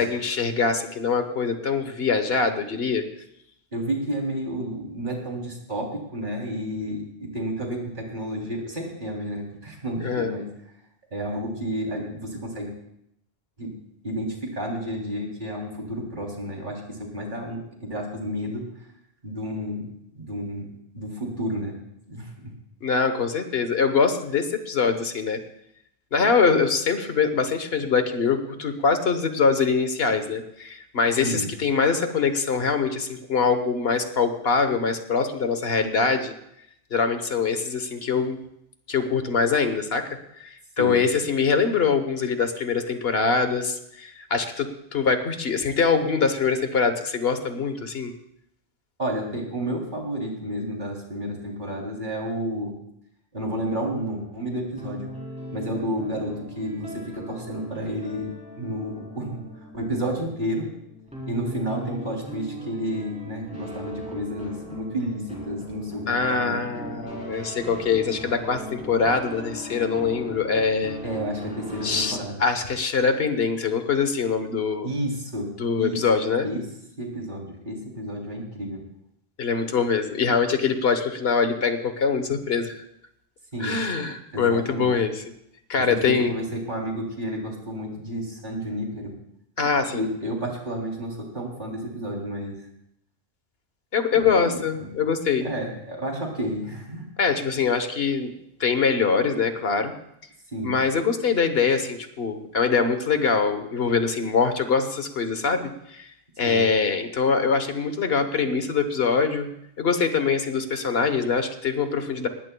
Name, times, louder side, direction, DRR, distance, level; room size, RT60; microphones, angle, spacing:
voice 1, 0.0-3.1 10.0-10.3 22.8-25.4 26.1-36.3 36.9-38.4 38.9-48.1 66.1-71.0 71.8-74.9 75.6-76.5 79.4-82.8 83.6-85.2 85.7-86.3 89.6-90.0 93.9-95.5 97.2-98.3 98.6-99.9 100.6-106.1 106.4-109.5 109.8-112.3, left 5 dB, 70° left, 8 dB, 1.3 m, -23 dB
voice 2, 3.7-10.5 11.1-12.7 13.6-13.7 14.0-18.6 19.2-19.8 20.1-20.7 20.9-21.8 22.1-22.5 31.2-31.5 40.8-41.1 49.0-52.7 53.3-55.1 55.5-58.3 58.6-59.4 59.7-60.7 61.3-66.6 71.0-72.4 74.8-75.5 75.8-76.0 76.4-76.6 77.0-78.8 83.5-83.8 84.3-84.9 85.9-89.1 89.9-92.5 94.1-94.6 95.4-97.0 100.5-100.8 106.4-106.7, equal, 50° right, -1 dB, 3.3 m, -31 dB
sound 1, 54.0-72.2, equal, 5° right, 3.8 m, -39 dB
19.5 x 18.0 x 2.3 m, 0.75 s
omnidirectional pair, 1.1 m